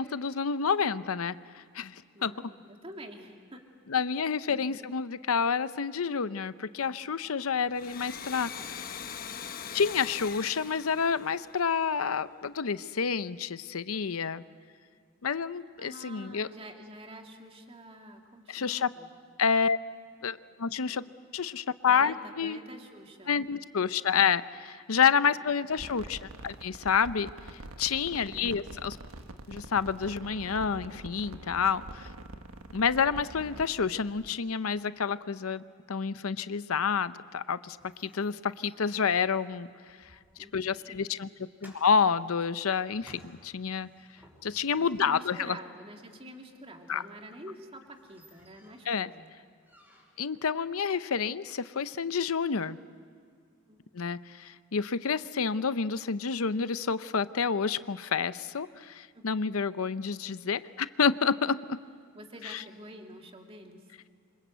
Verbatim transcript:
dos anos noventa, né. Então, Eu também. na minha referência musical era Sandy e Junior, porque a Xuxa já era ali mais pra tinha a Xuxa, mas era mais pra adolescente, seria? Mas eu não assim, Ah, eu já já era a Xuxa como que Xuxa, chamava? eh, não tinha o Xa Xuxa Park, Planeta Planeta Xuxa. Planeta Xuxa, é. Já era mais Planeta Xuxa, ali, sabe. Tinha ali os os de sábados de manhã, enfim, tal, mas era mais Planeta Xuxa, não tinha mais aquela coisa tão infantilizada, tal, das paquitas. As paquitas já eram, tipo, já se vestiam de outro modo, já enfim, tinha já tinha Já tinha mudado a rela misturado, né, já tinha misturado, já não era nem só paquita, era mais coisa. É. Então a minha referência foi Sandy e Junior, né. E eu fui crescendo ouvindo Sandy e Junior e sou fã até hoje, confesso, não me envergonho de dizer. Você já chegou a ir num show deles?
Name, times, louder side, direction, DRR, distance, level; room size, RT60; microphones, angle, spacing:
voice 1, 0.0-2.3 3.9-8.8 9.7-14.4 15.2-16.5 18.5-18.9 19.4-19.8 20.2-21.0 21.3-22.6 23.3-27.3 27.8-29.0 29.5-32.1 32.7-35.6 35.9-39.7 40.5-41.3 41.6-43.9 44.4-45.6 46.9-47.0 48.9-49.1 50.2-52.8 53.9-61.8 62.4-62.6, left 6 dB, 80° left, 14 dB, 0.7 m, -29 dB
voice 2, 2.1-3.6 3.9-4.0 4.5-4.9 15.8-19.1 20.3-20.4 20.9-21.0 21.9-23.3 25.2-25.7 28.1-28.5 40.4-41.0 44.8-49.3 53.7-53.8 59.1-59.5 62.1-63.8, right 1 dB, 25° right, 2 dB, 2.4 m, -48 dB
Domestic sounds home sounds, 7.6-12.1, left 7 dB, 40° left, 1.0 m, -42 dB
sound 1, 25.7-34.3, right 2 dB, 85° right, 1.4 m, -45 dB
sound 2, 37.8-44.8 47.2-47.3 47.6-47.7 47.9-49.0 49.6-50.4, equal, 10° right, 5.8 m, -59 dB
28.0 x 25.5 x 8.1 m, 2.1 s
head